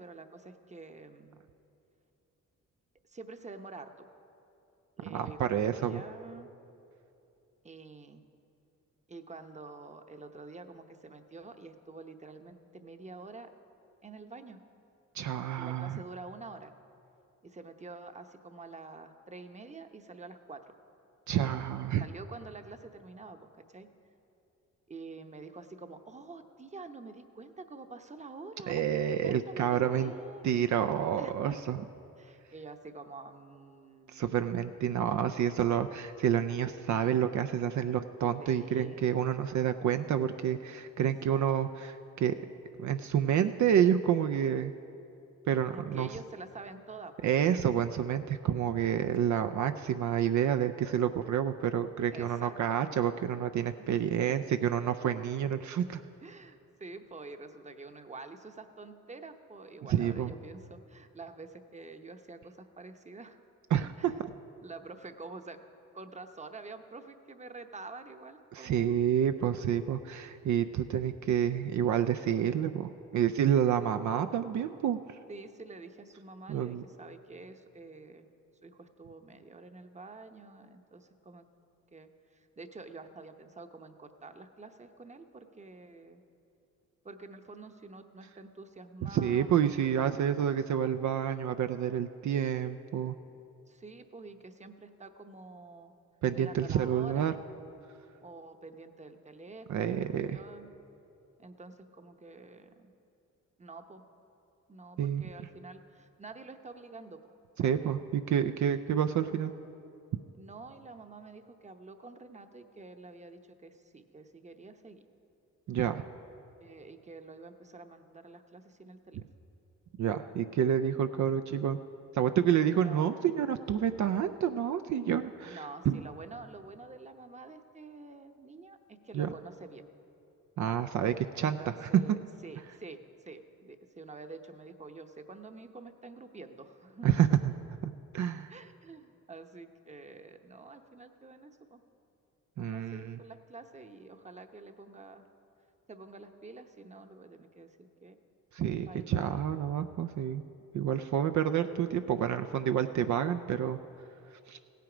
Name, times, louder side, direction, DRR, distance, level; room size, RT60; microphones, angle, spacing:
voice 1, 0.0-1.4 3.1-4.1 5.0-6.5 7.6-8.2 9.1-13.5 14.0-14.6 15.6-16.7 17.4-20.7 22.0-23.9 24.9-30.5 31.2-31.6 32.2-34.3 38.4-39.0 41.0-41.4 45.7-47.1 52.1-52.8 53.8-54.2 56.2-63.4 64.0-64.1 64.6-65.6 65.9-69.1 75.3-78.3 78.6-81.5 81.9-86.2 87.0-89.8 93.7-95.9 96.3-97.4 98.2-100.7 101.4-102.9 103.6-104.0 104.7-107.3 107.6-108.0 110.3-115.0 116.6-119.2 122.8-123.3 125.5-129.8 131.3-133.0 133.3-137.1 138.5-141.8 142.7-145.2 145.9-148.2 148.8-149.5, right 3 dB, 20° right, 8 dB, 0.8 m, -48 dB
voice 2, 5.1-6.0 15.1-16.0 21.3-22.0 28.7-30.1 30.4-31.8 34.1-42.3 42.8-44.7 45.5-46.1 47.2-56.0 59.9-60.3 63.7-64.3 68.5-75.2 76.5-76.8 89.0-93.1 96.2-97.3 99.7-100.4 105.0-105.3 107.6-109.5 115.7-116.0 120.0-121.8 122.1-126.0 129.1-129.3 130.6-132.0 137.0-137.3 137.7-138.5 142.6-143.2 148.5-150.4 150.7-153.8 154.5-154.6, right 9 dB, 60° right, 8 dB, 0.5 m, -29 dB
16.0 x 9.3 x 5.0 m, 2.8 s
cardioid pair, 70°, 32 cm